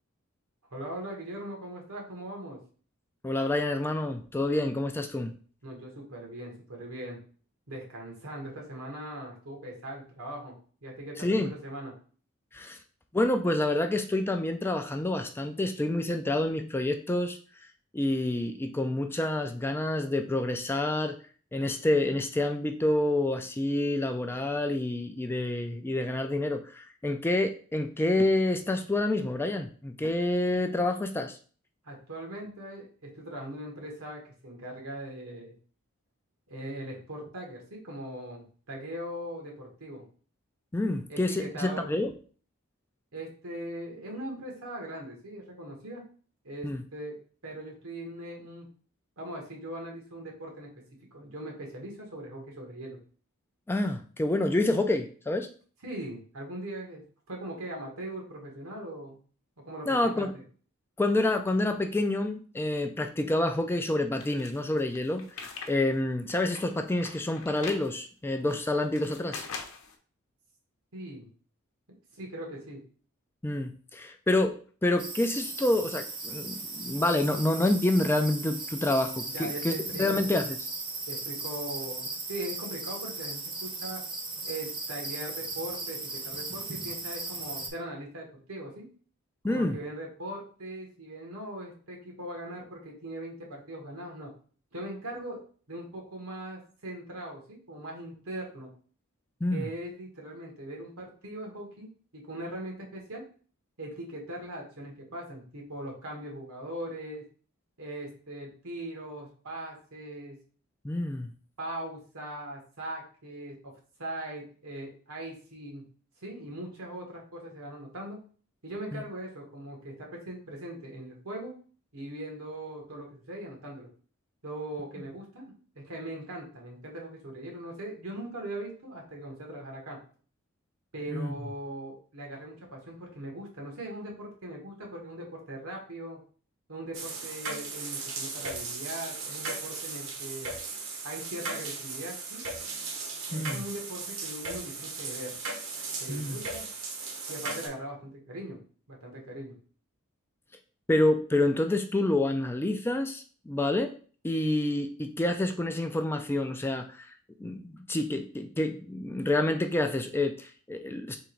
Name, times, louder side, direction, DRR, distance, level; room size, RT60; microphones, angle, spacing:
voice 1, 0.7-2.6 5.6-7.2 7.7-10.5 10.8-11.9 31.8-35.5 36.5-40.0 41.1-41.9 43.1-46.0 46.4-48.7 49.2-50.7 51.1-53.0 55.8-59.2 59.6-59.9 60.1-60.4 70.9-71.3 72.1-72.8 79.3-80.2 81.1-84.0 84.4-88.9 89.5-94.3 94.7-95.4 95.7-98.7 99.5-101.9 102.1-103.2 103.8-107.2 107.8-110.4 111.6-113.7 114.0-115.8 116.2-118.2 118.6-121.5 121.9-123.9 124.4-130.0 130.9-136.2 136.7-140.5 141.0-142.4 143.3-145.3 146.0-146.7 147.3-148.6 148.9-149.5, right 1 dB, 85° right, 0 dB, 1.5 m, -40 dB
voice 2, 3.2-5.3 11.2-11.5 12.5-12.8 13.1-17.7 17.9-21.2 21.5-31.4 40.7-42.1 46.6-46.8 53.7-55.5 59.9-60.3 61.0-65.2 65.7-69.5 73.4-74.6 74.8-80.6 89.4-89.8 99.4-99.7 110.8-111.3 118.9-119.0 131.1-131.3 143.3-143.6 146.1-146.4 150.9-153.9 154.2-157.1 157.4-161.2, left 1 dB, 10° left, 6 dB, 0.3 m, -28 dB
Glossy Journal, 64.2-65.7 66.1-67.9 68.5-70.0, left 5 dB, 70° left, 0.8 m, -42 dB
sound 1, 75.0-87.7, right 3 dB, 25° right, 0.7 m, -37 dB
sound 2, 136.9-147.7, right 4 dB, 60° right, 1.0 m, -37 dB
3.7 x 3.0 x 4.5 m, 0.42 s
head